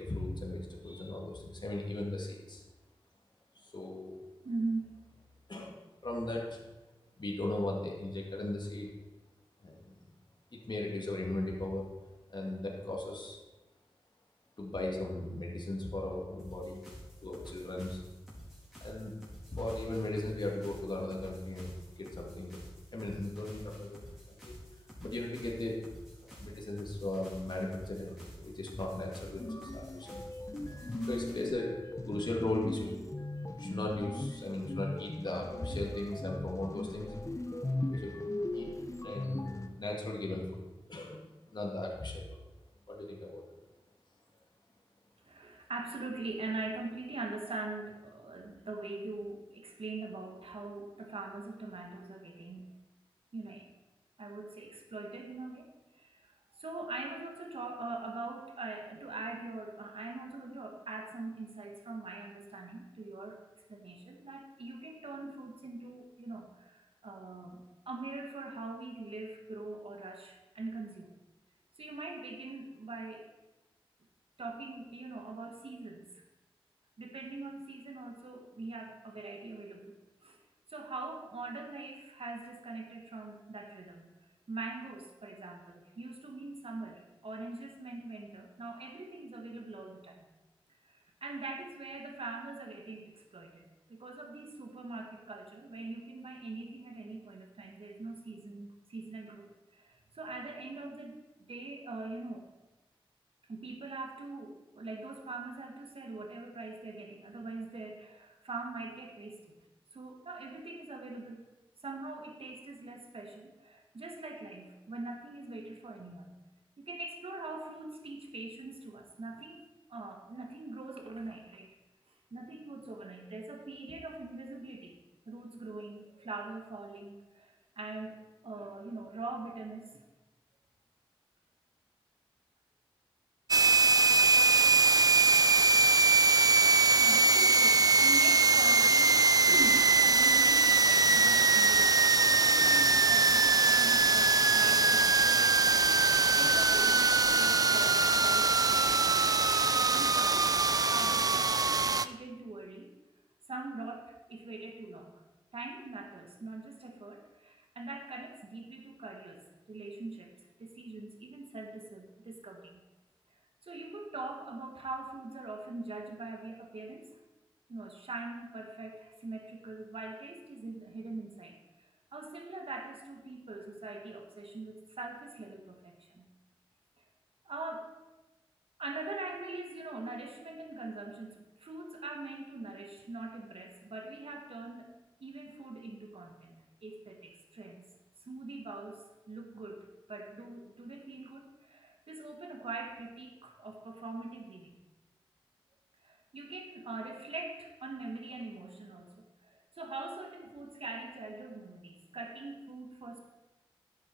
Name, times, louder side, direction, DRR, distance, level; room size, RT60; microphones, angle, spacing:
voice 1, 0.0-2.6 3.5-4.2 5.5-5.8 6.0-6.6 7.2-8.9 9.6-9.9 10.5-11.9 12.3-13.4 14.6-16.8 17.2-18.0 18.8-19.2 19.5-22.6 22.9-24.6 25.0-25.8 26.2-30.2 31.0-31.8 32.0-33.0 33.5-37.1 37.9-38.2 38.5-38.7 39.0-40.6 40.9-41.2 41.5-42.4 42.9-43.4, left 1 dB, 50° left, -1 dB, 2.2 m, -37 dB
voice 2, 4.4-5.0 45.2-52.7 53.3-53.7 54.2-63.4 63.7-71.1 71.8-73.3 74.4-76.1 77.0-80.4 80.7-84.1 84.5-90.3 90.8-102.5 103.5-109.6 109.9-111.5 111.8-116.3 116.8-119.6 119.9-121.7 122.1-125.0 125.3-130.0 137.0-145.3 146.3-149.1 149.6-151.5 151.8-152.9 153.5-155.2 155.5-160.3 160.6-162.8 163.3-167.1 167.7-176.3 177.4-177.9 178.8-184.9 185.2-187.9 188.2-194.8 196.0-199.1 199.4-203.2, right 3 dB, 80° right, 4 dB, 1.5 m, -43 dB
sound 1, 16.4-31.5, equal, 5° right, 3.9 m, -50 dB
sound 2, 29.4-39.7, left 1 dB, 35° left, 1.0 m, -38 dB
sound 3, 133.5-152.0, right 3 dB, 40° right, 0.4 m, -23 dB
11.0 x 8.1 x 4.5 m, 1.1 s
wide cardioid pair, 50°, 10 cm